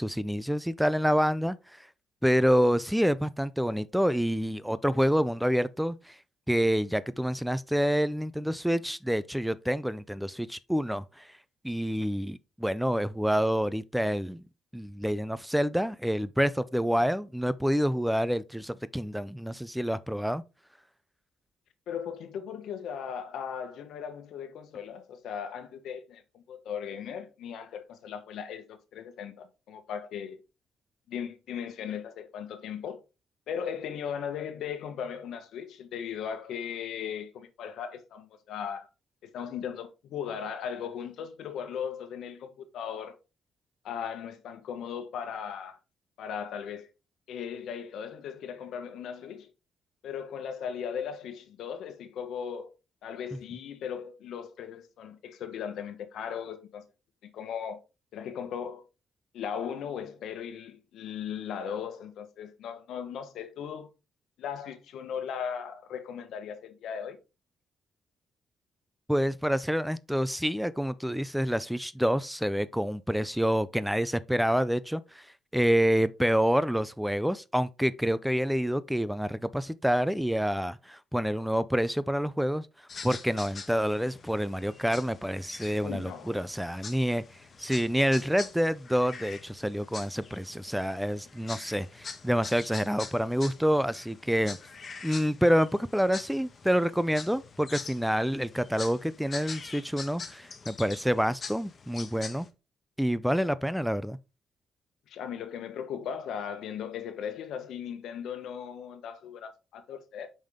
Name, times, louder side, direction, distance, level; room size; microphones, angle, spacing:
voice 1, 0.0-1.9 2.2-6.2 6.5-11.3 11.6-14.4 14.7-20.4 69.1-75.3 75.5-82.7 83.0-87.2 87.6-94.6 95.0-102.5 103.0-104.2, equal, ahead, 0.4 m, -27 dB
voice 2, 21.9-30.4 31.1-33.0 33.5-38.9 39.2-43.2 43.8-45.8 46.2-46.9 47.3-49.5 50.0-52.7 53.0-56.8 57.2-57.8 58.1-58.8 59.3-63.9 64.4-67.2 85.8-86.4 105.1-110.3, left 8 dB, 75° left, 1.2 m, -37 dB
african aviary, 82.9-102.5, left 5 dB, 40° left, 1.2 m, -45 dB
5.5 x 5.2 x 3.6 m
cardioid pair, 90°, 0 cm